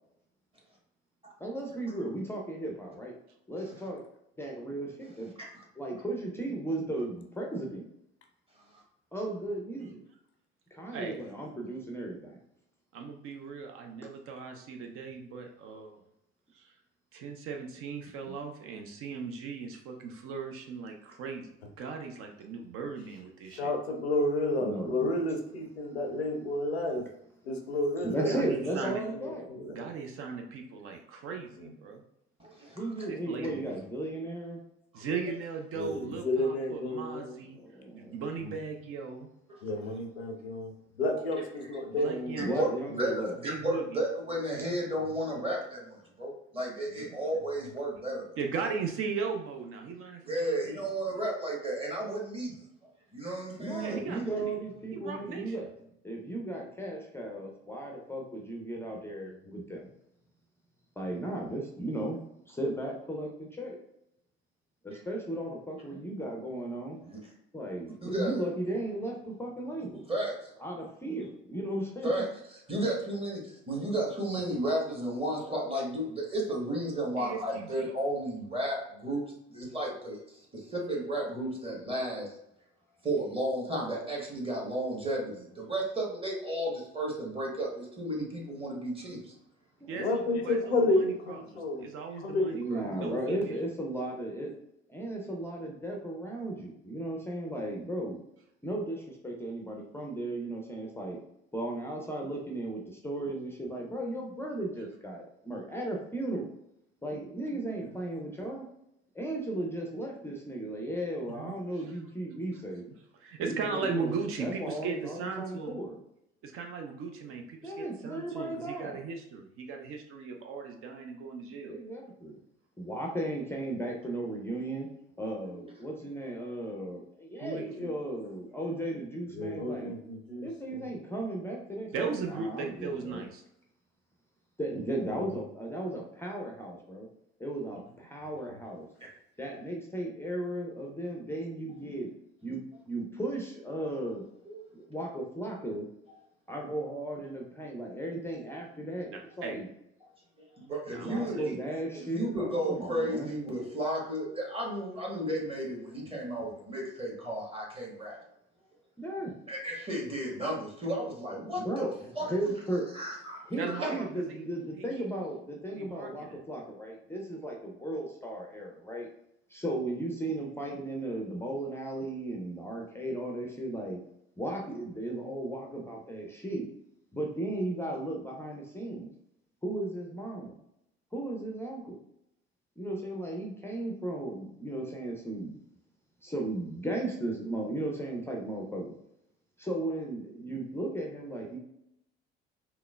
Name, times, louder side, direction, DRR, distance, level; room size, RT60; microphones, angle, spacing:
voice 1, 1.4-3.2 3.5-4.0 4.4-5.3 5.8-7.9 9.1-10.0 10.7-12.4 18.3-18.4 24.6-25.1 28.0-29.5 32.7-34.6 37.5-38.2 42.4-43.4 53.6-55.7 56.0-59.9 61.0-62.2 62.5-63.8 64.8-67.0 67.5-70.0 70.6-72.2 89.8-90.1 92.5-94.5 94.9-98.2 98.6-101.2 101.5-106.5 107.0-108.6 109.1-112.8 113.4-116.0 117.6-119.0 121.7-122.4 122.8-124.9 125.2-129.9 130.4-133.2 134.6-137.1 137.4-138.9 139.4-142.1 142.4-142.6 142.9-144.2 144.7-145.8 146.5-149.7 151.0-153.3 159.0-159.3 161.6-162.8 163.5-169.1 169.5-174.0 174.4-176.7 177.1-179.1 179.6-180.6 181.1-182.0 182.8-185.6 186.2-188.9 189.6-191.6, right 1 dB, 10° left, -1 dB, 0.5 m, -36 dB
voice 2, 12.9-16.0 16.5-16.7 17.1-21.5 21.8-23.7 28.3-29.0 29.7-32.0 33.1-33.7 34.9-37.6 37.9-39.3 41.9-42.8 43.4-43.8 47.0-47.1 48.4-50.8 53.8-54.5 54.9-55.6 77.2-77.9 89.9-90.7 91.3-93.6 111.3-111.8 113.2-115.8 116.4-121.7 127.4-127.9 131.9-133.4 149.1-149.6 150.9-151.6 163.6-164.1 164.8-165.0 165.8-166.4, right 5 dB, 45° right, 3 dB, 0.5 m, -38 dB
voice 3, 23.5-27.0 27.4-28.6 29.1-29.9 31.6-31.7 33.7-33.8 35.7-37.4 38.4-38.5 39.6-42.5 42.9-43.1 89.9-91.9 92.2-93.2 129.3-130.5 130.8-130.9 135.1-135.4, left 2 dB, 80° left, 4 dB, 0.5 m, -31 dB
voice 4, 32.4-33.1 34.9-35.0 42.4-42.7 43.0-48.2 50.2-52.5 53.1-54.0 67.0-67.2 68.0-68.4 70.1-70.3 72.0-72.3 72.7-79.2 79.5-82.3 83.0-89.3 144.4-144.6 150.6-151.4 151.9-158.2 159.5-161.9 162.1-162.3 162.9-163.9, right 1 dB, 15° right, -2 dB, 1.2 m, -33 dB
3.7 x 2.9 x 2.3 m, 0.78 s
figure-of-eight pair, 55°, 31 cm